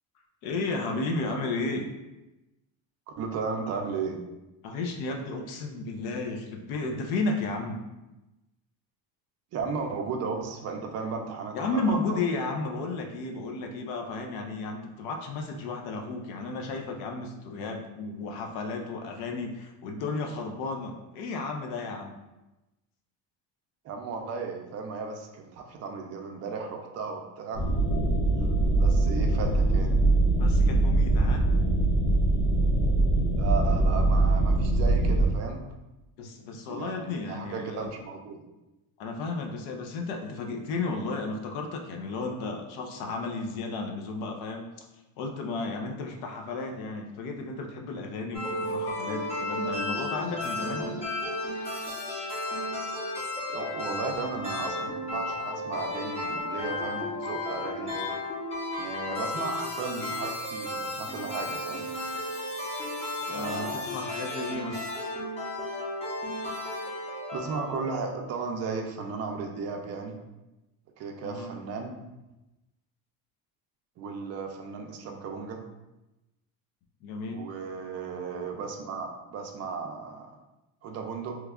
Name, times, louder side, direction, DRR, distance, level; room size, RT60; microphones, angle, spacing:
voice 1, 0.4-1.9 4.6-7.8 11.5-22.1 30.4-31.5 36.2-37.9 39.0-44.7 45.2-51.1 63.3-64.9 71.2-71.5 77.0-77.5, left 3 dB, 65° left, 3 dB, 0.6 m, -33 dB
voice 2, 3.1-4.2 9.5-12.2 23.8-27.6 28.3-29.9 33.4-35.6 36.7-38.4 53.5-58.1 58.8-61.9 63.3-63.9 67.3-70.2 71.0-72.0 74.0-75.6 77.3-80.3 80.8-81.3, right 4 dB, 40° right, 3 dB, 0.4 m, -35 dB
sound 1, 27.5-35.3, right 2 dB, 85° left, 1.0 m, -23 dB
sound 2, 48.3-68.2, left 1 dB, 15° left, 0.7 m, -34 dB
3.1 x 2.2 x 3.5 m, 1.0 s
cardioid pair, 145°, 38 cm